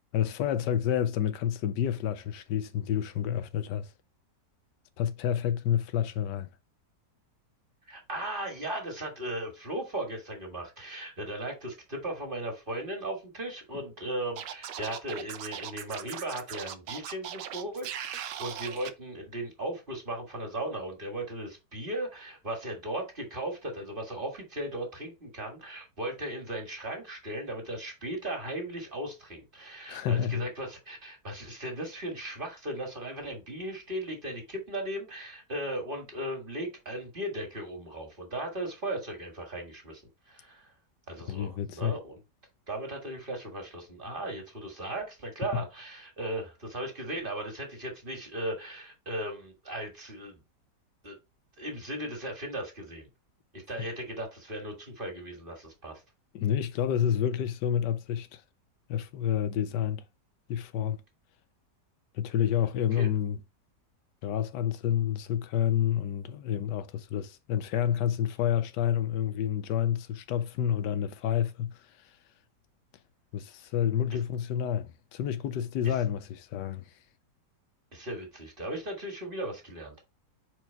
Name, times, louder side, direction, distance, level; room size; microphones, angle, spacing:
voice 1, 0.1-3.9 5.0-6.5 29.9-30.5 41.3-42.0 45.4-45.6 56.3-58.4 58.9-60.0 60.5-61.0 62.1-63.4 64.2-72.2 73.3-77.0, left 9 dB, 80° left, 1.3 m, -29 dB
voice 2, 7.9-40.7 41.1-42.2 42.7-50.4 51.0-51.2 51.6-53.1 53.5-56.0 63.0-63.1 75.8-75.9 77.9-79.9, right 1 dB, 30° right, 2.0 m, -37 dB
Scratching (performance technique), 14.4-18.9, right 10 dB, 80° right, 1.3 m, -39 dB
4.8 x 4.7 x 4.5 m
omnidirectional pair, 1.8 m